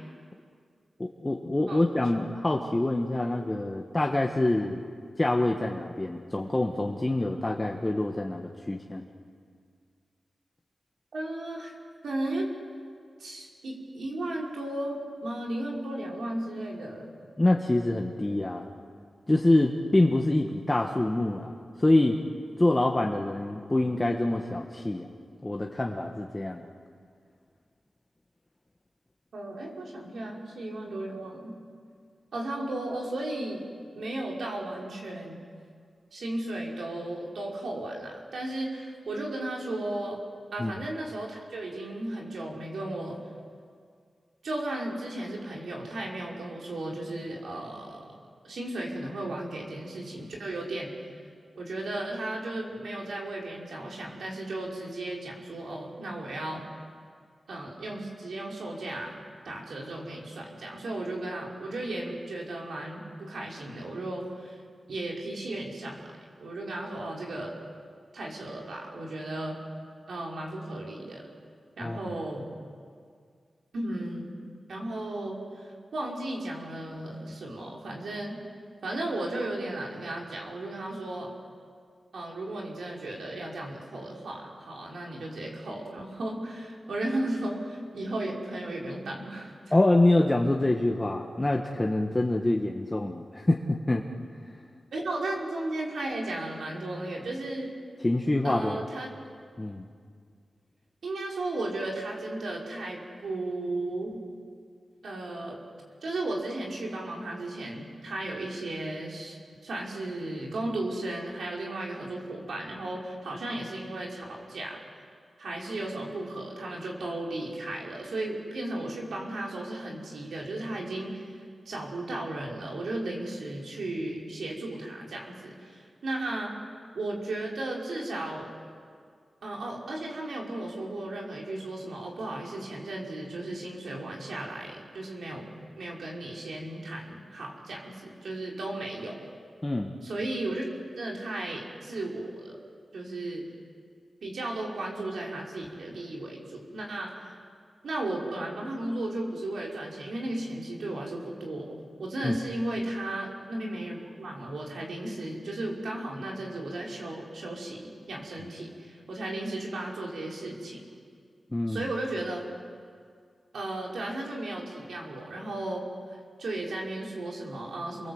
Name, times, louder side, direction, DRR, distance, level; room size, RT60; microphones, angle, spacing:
voice 1, 1.0-4.8 5.2-9.1 17.4-18.7 19.3-22.2 22.6-25.1 25.4-26.7 40.6-40.7 71.8-72.0 89.7-94.0 98.0-98.8 99.6-99.8 139.6-139.9 152.2-152.4 161.5-161.8, left 2 dB, 20° left, 1 dB, 1.5 m, -26 dB
voice 2, 1.7-2.1 11.1-11.7 12.0-12.5 13.2-17.1 29.3-31.6 32.3-33.6 33.9-35.4 36.1-40.2 40.5-43.2 44.4-48.1 48.4-50.9 51.6-56.6 57.5-59.2 59.5-64.6 64.9-66.1 66.4-67.5 68.1-69.6 70.1-71.3 71.8-72.5 73.7-74.3 74.7-78.4 78.8-81.3 82.1-89.5 94.9-97.7 98.4-99.1 101.0-104.2 105.0-105.6 106.0-109.4 109.6-114.8 115.4-126.5 126.9-128.5 129.4-135.5 135.8-139.2 140.0-140.7 141.0-142.6 142.9-143.5 144.2-147.4 147.8-160.8 161.7-162.4 163.5-168.1, right 1 dB, 85° right, -2 dB, 5.3 m, -35 dB
29.0 x 23.5 x 8.1 m, 2.1 s
wide cardioid pair, 120°, 0 cm